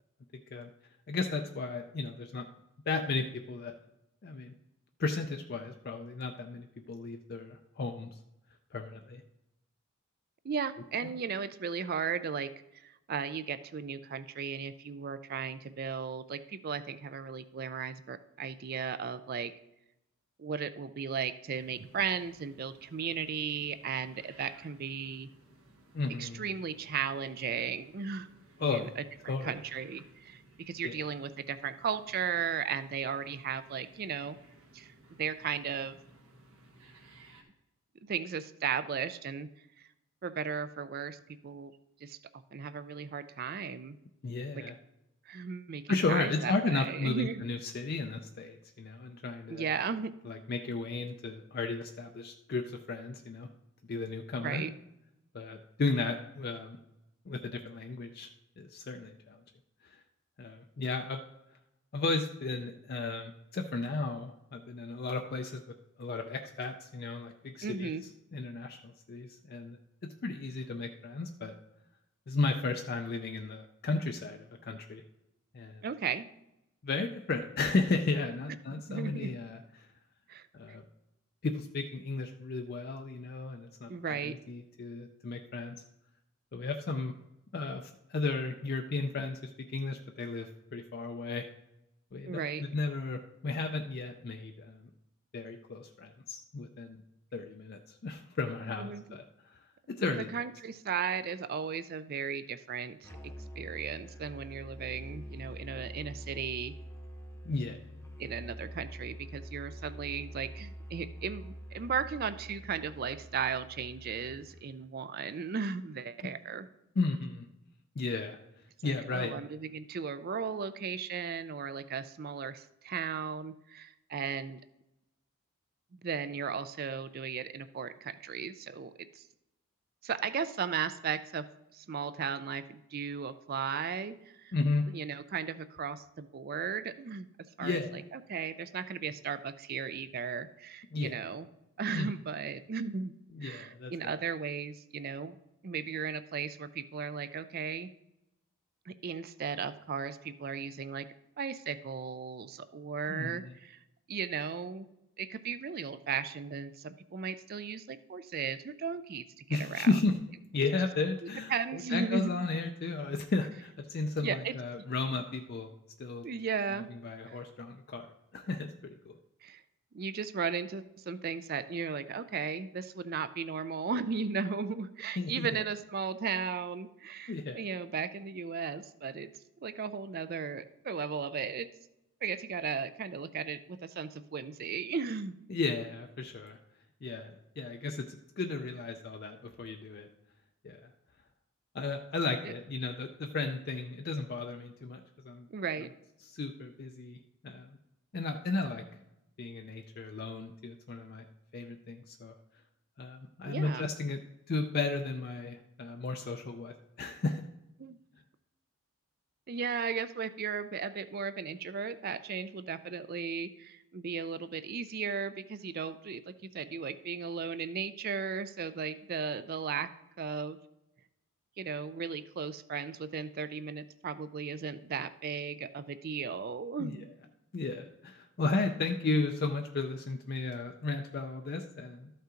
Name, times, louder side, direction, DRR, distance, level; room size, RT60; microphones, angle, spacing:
voice 1, 1.1-2.4 2.9-3.7 4.2-4.5 5.0-8.1 8.7-9.2 25.9-26.5 28.6-28.9 29.3-29.6 30.8-31.0 44.2-44.8 45.9-49.7 50.2-53.5 53.9-54.6 55.3-56.8 57.3-58.3 58.6-59.4 59.8-60.0 60.4-61.2 61.9-65.6 66.0-67.9 68.3-69.8 70.2-71.6 72.3-75.0 75.5-75.8 76.8-79.9 80.5-80.8 81.4-85.8 86.5-87.1 87.5-91.5 92.1-94.9 95.3-97.0 97.3-100.3 107.4-107.8 117.0-117.5 118.0-118.4 118.8-119.4 134.5-134.9 137.6-137.9 140.9-141.1 141.9-142.1 143.3-144.1 153.1-153.5 159.5-160.1 160.5-165.7 166.0-166.2 166.7-168.1 168.3-169.1 175.2-175.6 177.3-177.6 185.5-186.6 187.0-190.1 190.6-190.8 191.7-195.5 196.2-197.2 197.4-197.7 198.1-198.8 199.4-201.2 201.5-202.3 203.0-204.2 204.5-207.5 226.8-227.0 227.5-232.1, left 3 dB, 45° left, 5 dB, 0.4 m, -34 dB
voice 2, 10.4-12.5 12.8-19.5 20.4-25.3 26.2-28.3 28.6-34.4 34.7-34.9 35.2-36.0 38.0-39.5 40.2-41.2 41.4-41.7 42.0-42.2 42.5-44.0 44.5-44.6 45.3-47.4 49.5-50.1 54.4-54.7 67.6-68.0 75.8-76.3 78.7-79.3 80.3-80.8 83.9-84.3 92.3-92.6 98.8-99.0 100.0-103.1 103.6-106.7 108.2-116.7 118.8-124.6 125.9-129.2 130.0-131.4 131.7-134.1 134.4-134.5 134.9-137.3 137.6-141.5 141.8-143.1 143.4-145.4 145.6-147.9 148.9-151.1 151.4-153.8 154.1-154.9 155.2-159.2 159.5-159.9 161.5-162.3 164.2-164.8 166.2-166.9 167.3-167.4 169.4-169.6 169.9-179.3 179.6-181.7 182.2-185.4 192.4-192.5 195.5-195.9 203.4-203.9 207.8-208.0 209.5-219.9 220.2-220.6 221.6-227.1, right 6 dB, 45° right, 14 dB, 0.4 m, -36 dB
sound 1, 21.5-37.4, right 2 dB, 85° right, 1.5 m, -59 dB
Musical instrument, 103.0-114.8, equal, 10° left, 0.8 m, -46 dB
13.0 x 5.4 x 3.8 m, 0.89 s
head